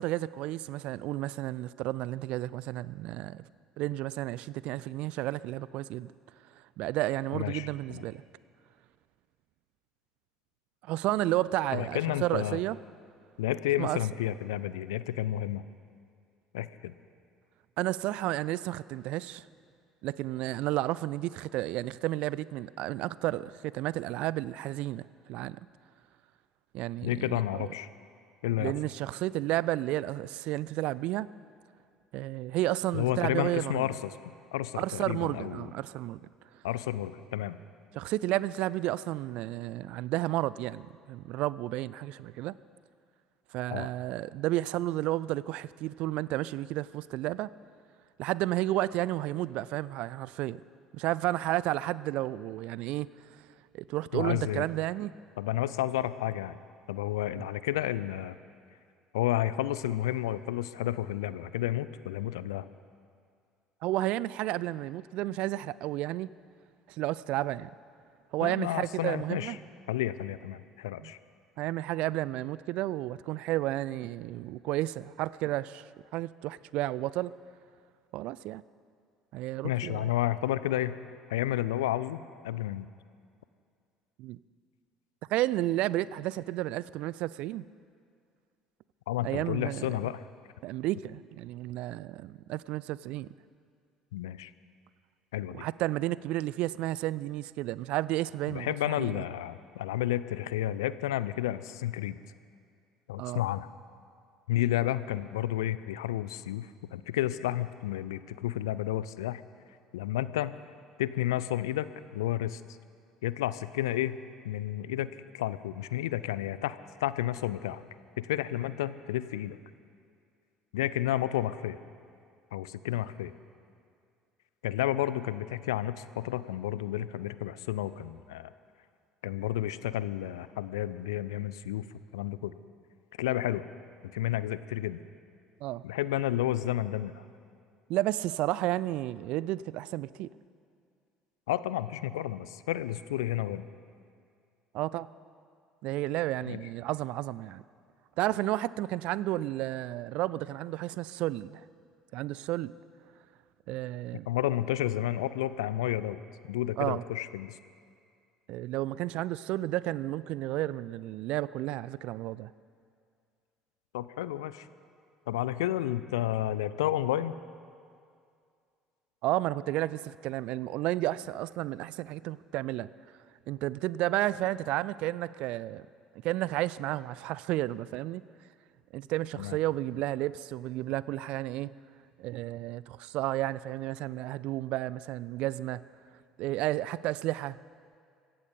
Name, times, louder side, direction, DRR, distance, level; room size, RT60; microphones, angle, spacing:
voice 1, 0.0-3.5 3.8-6.1 6.8-8.2 10.8-12.8 13.8-14.0 17.8-19.5 20.0-25.6 26.7-27.7 28.6-31.3 32.1-33.9 34.8-36.2 37.9-42.5 43.5-47.5 48.2-50.6 50.9-53.1 53.7-55.1 57.3-57.5 63.8-66.3 66.9-67.7 68.3-69.6 71.0-71.1 71.6-77.3 78.1-78.6 79.3-80.1 84.2-84.4 85.3-87.7 89.2-90.1 90.6-93.3 95.5-99.2 103.2-103.4 135.6-135.8 137.9-140.3 144.7-145.1 145.8-147.6 148.2-151.6 152.1-152.7 153.7-154.3 156.8-157.0 158.5-162.5 169.2-172.9 173.5-175.9 176.2-178.2 178.9-181.7 182.2-185.8 186.4-187.6, right 16 dB, 55° right, 19 dB, 0.3 m, -32 dB
voice 2, 7.3-8.0 11.7-12.6 13.4-15.6 16.5-16.9 27.0-27.9 28.4-28.7 32.9-34.0 34.2-35.7 36.6-37.6 43.7-43.9 54.1-54.6 55.4-56.6 56.9-58.4 59.1-62.7 68.4-69.6 69.9-71.2 79.6-81.0 81.3-82.9 89.1-90.2 94.1-94.5 95.3-95.7 98.5-102.2 103.1-103.7 104.5-109.4 109.9-110.6 111.0-112.6 113.2-114.2 114.4-117.8 118.2-119.6 120.7-121.8 122.5-123.3 124.6-128.5 129.2-131.9 132.1-132.5 133.2-133.6 134.0-135.0 135.8-137.2 141.5-143.6 146.5-146.6 154.3-156.2 156.5-157.6 163.9-164.7 165.3-167.3 179.4-179.6, left 13 dB, 70° left, 16 dB, 0.4 m, -31 dB
16.5 x 14.5 x 5.4 m, 2.3 s
figure-of-eight pair, 60°, 2 cm